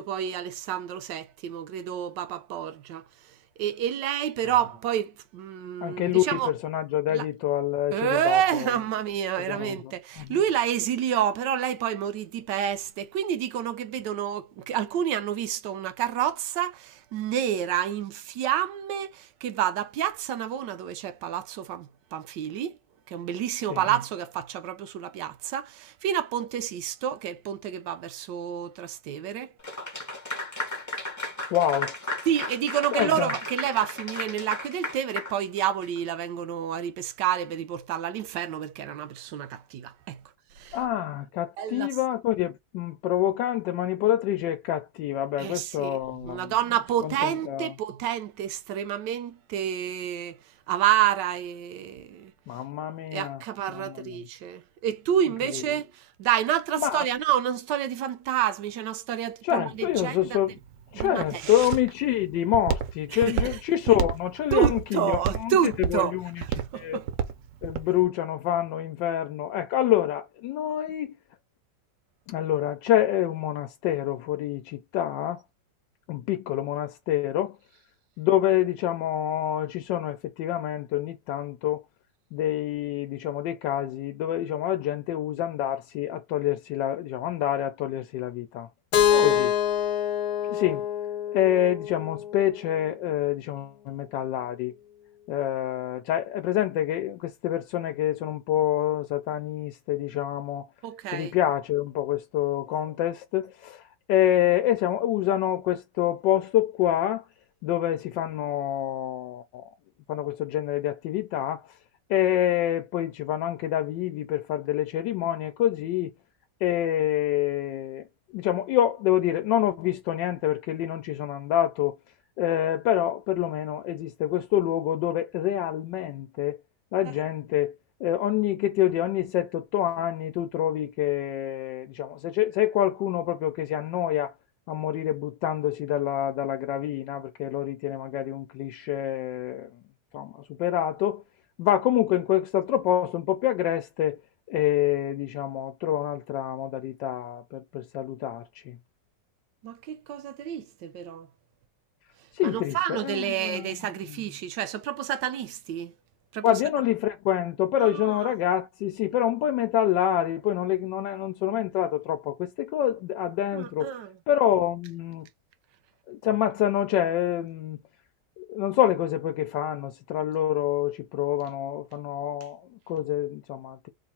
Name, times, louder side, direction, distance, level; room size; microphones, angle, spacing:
voice 1, 0.0-3.0 3.6-6.5 7.1-7.3 7.9-22.7 23.1-29.5 32.3-40.2 40.6-40.8 41.6-41.9 45.4-50.4 50.7-52.3 53.1-60.4 60.9-61.6 63.1-63.6 64.5-66.2 66.5-67.1 89.1-89.4 100.8-101.3 127.0-127.1 149.6-151.3 152.4-155.9 156.3-156.6 157.8-158.3 163.5-164.1, right 10 dB, 85° right, 1.3 m, -29 dB
voice 2, 5.8-8.7 9.5-9.9 10.2-10.4 23.7-23.8 31.5-31.9 32.9-33.3 40.7-46.5 47.0-47.7 52.5-53.4 53.7-54.1 55.5-55.6 56.8-57.1 59.4-60.6 60.9-66.4 66.7-67.0 67.6-71.2 72.3-75.4 76.1-77.6 78.2-81.8 82.3-88.7 89.2-89.5 90.5-90.9 91.3-94.7 95.3-100.7 101.1-103.8 104.1-107.2 107.6-109.6 110.1-111.7 112.1-116.1 116.6-118.0 118.3-121.9 122.4-126.6 126.9-127.7 128.0-134.3 134.7-139.7 140.1-141.2 141.6-144.2 144.5-148.8 152.3-153.8 154.1-154.2 156.4-163.9 164.3-165.3 166.1-167.8 168.4-173.9, left 12 dB, 85° left, 1.3 m, -26 dB
Clapping / Applause, 29.6-36.0, left 2 dB, 10° left, 1.0 m, -34 dB
Walk footsteps, 59.8-67.9, right 7 dB, 65° right, 0.8 m, -30 dB
Keyboard (musical), 88.9-92.8, left 10 dB, 65° left, 1.1 m, -26 dB
3.6 x 2.5 x 4.2 m
omnidirectional pair, 1.9 m